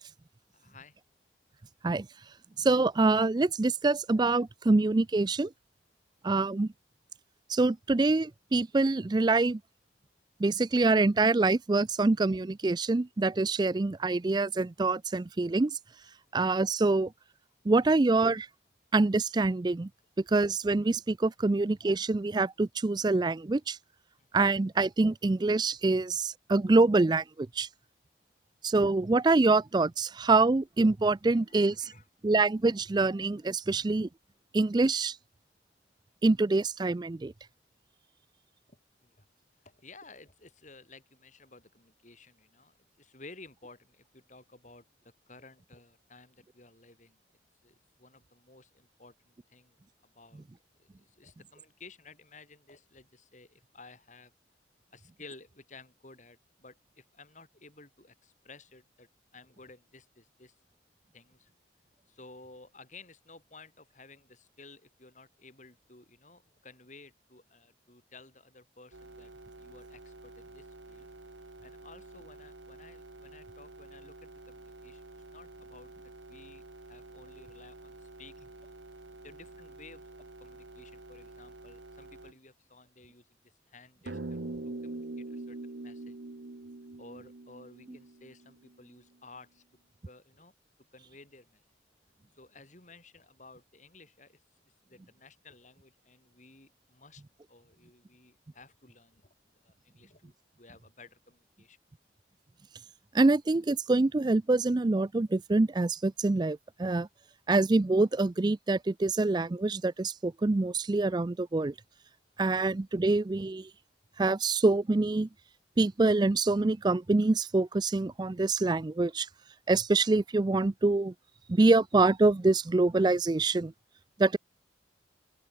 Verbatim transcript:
Hi. Hi. So uh, let's discuss about communication. Um, so today, people rely basically our entire life works on communication, that is, sharing ideas and thoughts and feelings. Uh, so, what are your understanding? Because when we speak of communication, we have to choose a language, and I think English is a global language. So, what are your thoughts? How important is language learning, especially English, in today's time and date? Yeah. Yeah, it's it's uh, like you mentioned about the communication, you know, it's, it's very important if you talk about the current uh, time that we are living. It's it's one of the most important thing about is, is the communication, right? Imagine this, let's just say if I have a skill which I'm good at, but if I'm not able to express it that I'm good in this this this things, so again it's no point of having the skill if you're not able to you know convey it to uh, to tell the other person that you are expert in this field. And also when i when i when i talk when I look at the communication, it's not about that we have only rely on speaking. There are different ways of communication. For example, some people you have seen they're using this hand gesture to communicate a certain message, or or we can say some people use arts to uh, you know to convey their message. So as you mentioned about the English, yeah, it's, it's the international language, and we must or we we have to learn the English to to have a better communication. And I think it's going to help us in a lot of different aspects in life. Uh, as we both agreed that it is a language that is spoken mostly around the world. And today we have so many people and so many companies focusing on this language, especially if you want to be a part of this globalization that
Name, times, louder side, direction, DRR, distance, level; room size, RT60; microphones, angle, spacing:
voice 1, 0.5-0.9 24.2-24.3 31.3-32.1 38.7-39.3 39.6-44.9 45.3-47.2 47.6-49.8 50.0-50.5 50.8-54.3 54.9-60.5 61.1-61.5 62.1-69.3 69.6-71.1 71.6-75.0 75.3-75.9 76.3-76.6 76.9-78.7 79.2-86.2 87.0-89.6 90.1-90.5 90.9-91.6 92.3-94.4 94.9-97.2 97.5-99.3 99.6-100.3 100.6-101.8 112.6-112.7, left 3 dB, 40° left, 5.4 m, -55 dB
voice 2, 2.6-5.5 6.2-6.7 7.5-9.6 10.4-15.8 16.3-17.1 17.6-18.5 18.9-19.9 20.3-23.8 24.3-27.7 28.6-31.9 32.2-34.1 34.5-35.2 36.2-37.3 103.1-107.1 107.5-111.7 112.4-113.7 114.2-115.3 115.8-119.3 119.7-121.1 121.5-123.7 124.2-124.4, right 3 dB, 25° right, 0.4 m, -25 dB
sound 1, 68.9-82.3, right 2 dB, 80° right, 2.1 m, -50 dB
sound 2, 84.1-88.7, right 2 dB, 65° right, 0.9 m, -41 dB
open air
head